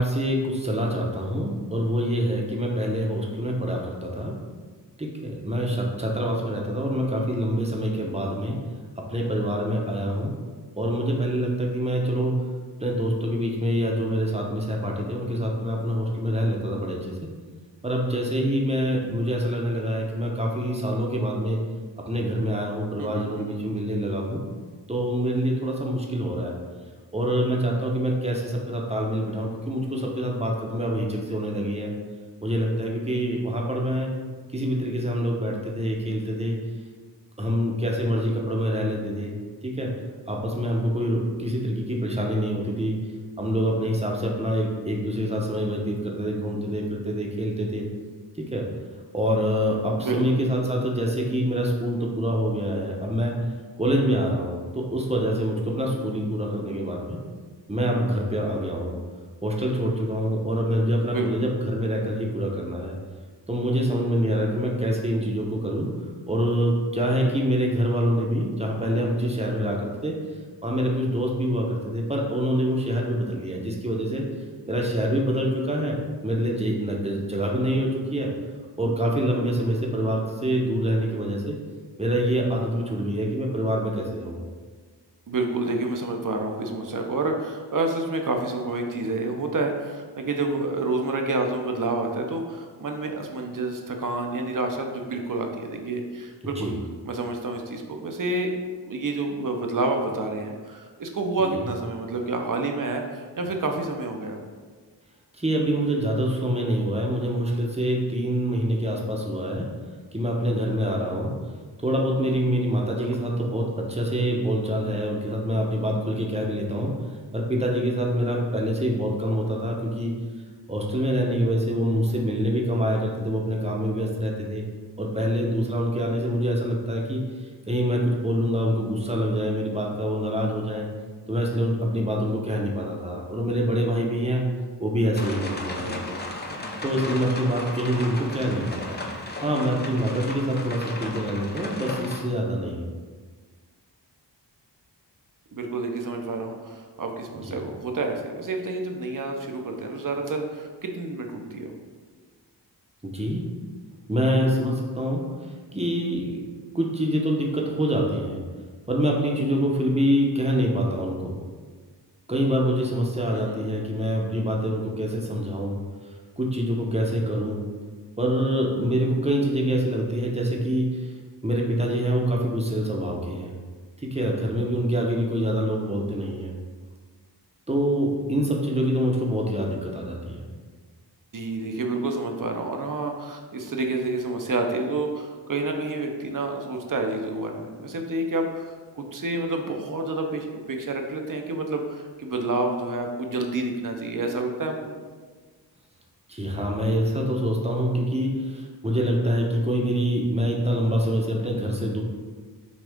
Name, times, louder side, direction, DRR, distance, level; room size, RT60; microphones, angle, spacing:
voice 1, 0.0-4.3 5.0-8.6 9.0-10.3 10.8-12.4 12.8-17.3 17.8-21.6 22.1-24.4 24.9-26.5 27.1-31.9 32.4-34.1 34.5-36.6 37.4-39.3 39.6-39.9 40.3-43.0 43.4-47.8 48.4-48.7 49.1-53.3 53.8-57.2 57.7-59.0 59.4-63.0 63.5-65.9 66.3-70.1 70.6-74.2 74.7-76.0 76.2-78.3 78.8-81.6 82.0-84.5 96.6-96.8 101.4-101.7 105.4-109.7 110.1-111.3 111.8-116.9 117.3-120.1 120.7-124.6 125.0-127.2 127.7-130.9 131.3-134.4 134.8-136.2 136.8-139.0 139.4-142.9 147.5-147.6 153.0-153.4 154.1-156.4 156.7-158.4 158.9-161.4 162.3-165.8 166.4-167.6 168.2-171.1 171.4-173.5 174.0-176.5 177.7-180.5 196.3-202.0, equal, 15° right, -1 dB, 0.8 m, -25 dB
voice 2, 23.0-23.8 50.0-50.2 61.1-61.3 68.8-69.1 85.3-96.7 97.0-98.5 98.9-104.4 113.0-113.1 121.9-122.3 135.7-136.0 145.5-151.7 163.3-163.9 181.3-194.9, right 2 dB, 50° right, 4 dB, 0.7 m, -29 dB
Rain from inside a car - Sault, 135.2-142.2, left 2 dB, 25° left, 0.6 m, -35 dB
6.2 x 2.4 x 3.5 m, 1.5 s
wide cardioid pair, 50°, 42 cm